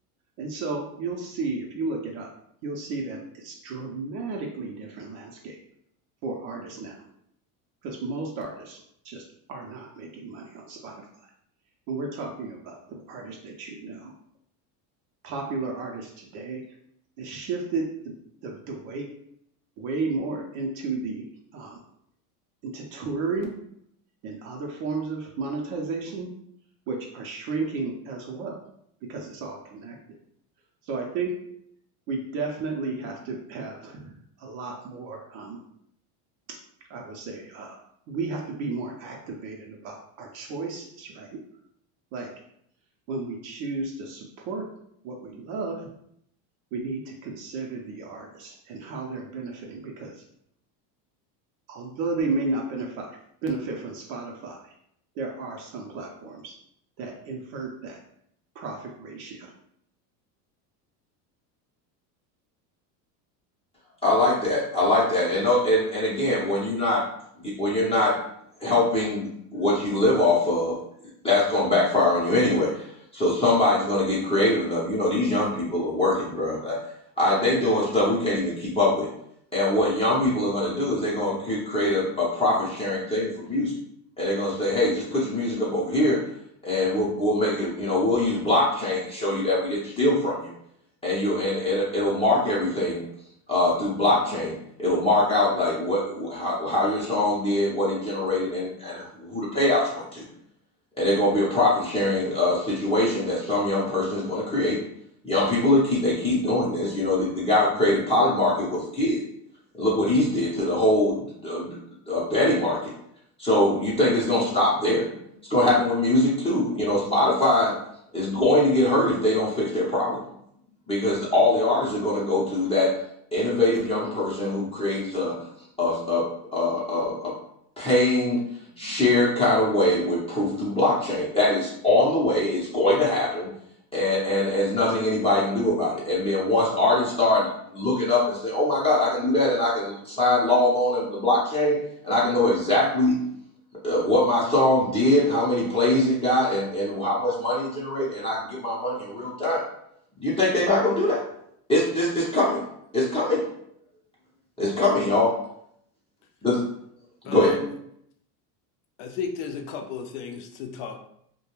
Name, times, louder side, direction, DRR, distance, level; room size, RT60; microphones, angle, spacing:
voice 1, 0.4-2.3 2.6-5.6 6.2-7.0 7.8-11.1 11.9-14.1 15.2-16.7 17.2-18.2 18.4-19.2 19.8-21.3 21.5-21.8 22.6-23.6 24.2-26.3 26.9-28.6 29.1-30.0 30.8-31.5 32.1-35.6 36.5-36.6 36.9-37.8 38.1-41.4 42.1-42.3 43.1-44.7 45.0-45.9 46.7-50.2 51.7-54.7 55.1-56.6 57.0-58.0 58.5-59.5, right 3 dB, 60° right, 0 dB, 0.7 m, -33 dB
voice 2, 64.0-67.0 67.4-68.2 68.6-70.8 71.2-72.8 73.1-76.8 77.2-79.1 79.5-83.7 84.2-86.2 86.6-90.5 91.0-93.0 93.5-100.3 101.0-104.8 105.2-109.2 109.8-111.8 112.1-112.8 113.4-115.1 115.5-117.8 118.1-120.2 120.9-122.9 123.3-125.3 125.8-127.3 127.8-128.4 128.8-133.5 133.9-141.8 142.0-143.1 143.8-149.6 150.2-151.2 151.7-152.6 152.9-153.4 154.6-155.3 156.4-156.6 157.2-157.5, left 1 dB, 15° left, -7 dB, 0.7 m, -23 dB
voice 3, 157.2-157.7 159.0-161.0, left 6 dB, 60° left, 6 dB, 0.5 m, -34 dB
2.3 x 2.2 x 3.0 m, 0.70 s
supercardioid pair, 115°, 46 cm